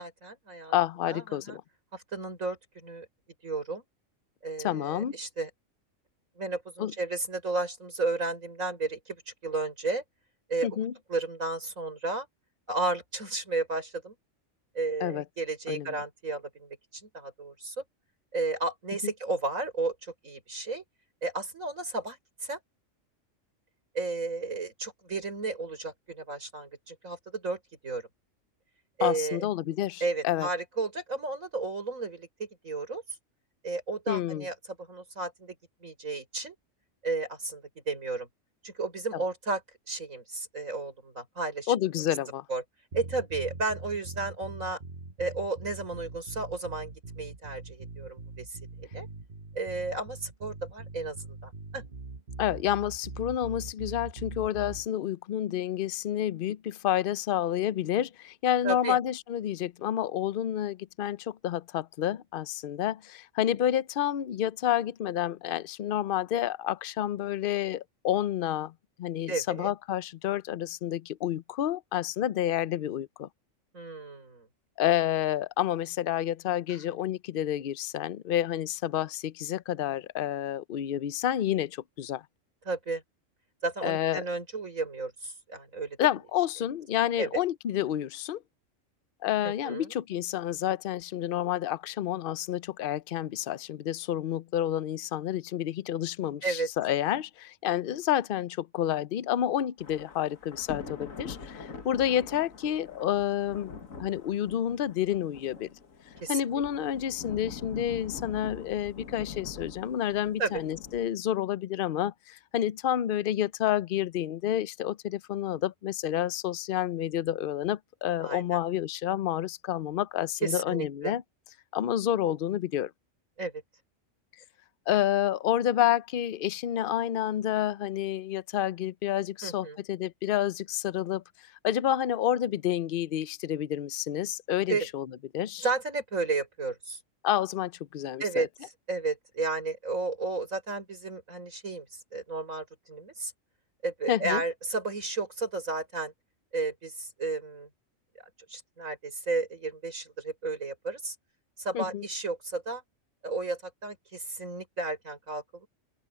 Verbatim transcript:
zaten Ah, hayatımda. harika Hı o hı. zaman. Haftanın dört günü gidiyorum. Eee, Tamam. işte, menopozun O çevresinde dolaştığımızı öğrendiğimden beri iki buçuk yıl önce, eee, Hı hı. okuduklarımdan sonra ağırlık çalışmaya başladım. Eee, Evet, geleceği önemli. garantiye alabilmek için daha doğrusu. Eee, a Hı hı. neyse ki o var, o çok iyi bir şey. Eee, aslında ona sabah gitsem eee, çok verimli olacak güne başlangıç. Çünkü haftada dört gidiyorum. Aslında Eee, olabilir. evet, Evet. harika olacak ama ona da oğlumla birlikte gidiyoruz. Eee, o da, Hımm. hani, sabahın o saatinde gitmeyeceği için, eee, aslında gidemiyorum. Çünkü o bizim Tamam. ortak şeyimiz, eee, oğlumla O da paylaştığımız güzel ama. spor. E, tabii ben o yüzden onunla, eee, o ne zaman uygunsa o zaman gitmeyi tercih ediyorum bu vesileyle. Eee, ama spor da var en azından. Hıh. Evet, ya, ama sporun olması güzel çünkü orada aslında uykunun dengesine büyük bir fayda sağlayabilir. Yani, Tabii. normalde şunu diyecektim ama oğlunla gitmen çok daha tatlı aslında. Hani, böyle, tam yatağa gitmeden, yani, şimdi normalde akşam, böyle, onla hani, Evet. sabaha karşı dört arasındaki uyku aslında değerli bir uyku. Hımm. Eee, ama mesela yatağa gece on ikide de girsen ve, hani, sabah sekize kadar, eee, uyuyabilsen yine çok güzel. Tabii. Zaten on ikiden Eee önce uyuyamıyoruz. Yani, öyle de Tamam, bir olsun. şeyimiz var. Yani, Evet. on ikide uyursun. Eee, Hı yani, hı. birçok insan zaten şimdi normalde akşam on aslında çok erken bir saat. Şimdi bir de sorumlulukları olan insanlar için bir de hiç alışmamışsa Evet. eğer, yani, zaten çok kolay değil ama on iki de harika bir saat olabilir. Burada yeter ki, ımm, hani, uyuduğunda derin uyuyabil. Hani, bunun Kesinlikle. öncesinde şimdi sana, eee, birkaç şey söyleyeceğim. Bunlardan bir Tabii. tanesi zor olabilir ama, hani, tam böyle yatağa girdiğinde, işte, o telefonu alıp mesela sosyal medyada oyalanıp, eee, o Aynen. mavi ışığa maruz kalmamak aslında Kesinlikle. önemli ama zor olduğunu biliyorum. Evet. Eee, orada belki eşinle aynı anda, hani, yatağa girip birazcık Hı hı. sohbet edip, birazcık sarılıp acaba, hani, orada bir dengeyi değiştirebilir misiniz? Öyle bir Eee, şey olabilir. zaten hep öyle yapıyoruz. A, o zaman çok güzelmiş zaten. Evet, evet. Yani, o o zaten bizim, hani, şeyimiz, eee, normal rutinimiz. E be Hı hı. eğer sabah iş yoksa da zaten, eee, biz, emm, ya, ço işte, neredeyse yirmi beş yıldır hep öyle yaparız. Hı Sabah hı. iş yoksa da, eee, o yataktan kesinlikle erken kalkılıp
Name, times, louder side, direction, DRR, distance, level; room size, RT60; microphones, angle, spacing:
voice 1, 0.0-0.7 1.1-1.6 1.9-3.1 3.4-3.8 4.4-5.5 6.4-10.0 10.5-10.7 11.1-12.3 12.7-14.1 14.7-17.7 18.3-20.8 21.2-22.6 23.9-28.1 29.0-29.4 30.0-33.0 33.6-35.6 35.8-36.5 37.0-38.3 38.6-39.6 39.9-41.7 42.5-42.6 42.9-44.8 45.2-49.1 49.5-51.8 58.6-59.0 69.3-69.7 73.7-74.5 82.6-83.0 83.6-86.0 87.2-87.4 89.4-89.9 96.4-96.7 106.2-106.6 110.4-110.5 118.2-118.6 120.4-121.1 123.4-123.6 129.4-129.8 134.7-134.9 135.6-137.0 138.2-138.5 138.9-141.9 142.1-143.3 143.8-146.1 146.5-147.7 148.5-151.1 151.6-152.8 153.2-155.7, right 3 dB, 85° right, 6.6 m, -33 dB
voice 2, 0.7-1.6 4.6-5.2 6.8-6.9 10.6-10.9 15.0-15.2 15.7-16.0 19.0-19.1 29.0-30.5 34.1-34.5 41.7-42.4 52.4-68.7 69.0-73.3 74.8-82.2 83.8-84.3 86.0-88.4 89.2-103.7 104.0-105.7 106.3-121.2 121.7-122.9 124.9-135.1 135.3-135.6 137.2-138.5 144.1-144.4 151.7-152.0, left 11 dB, 55° left, 0.7 m, -29 dB
sound 1, 42.9-54.9, right 3 dB, 40° right, 1.4 m, -42 dB
Thunder / Rain, 99.8-111.1, left 5 dB, 85° left, 2.1 m, -44 dB
open air
omnidirectional pair, 1.4 m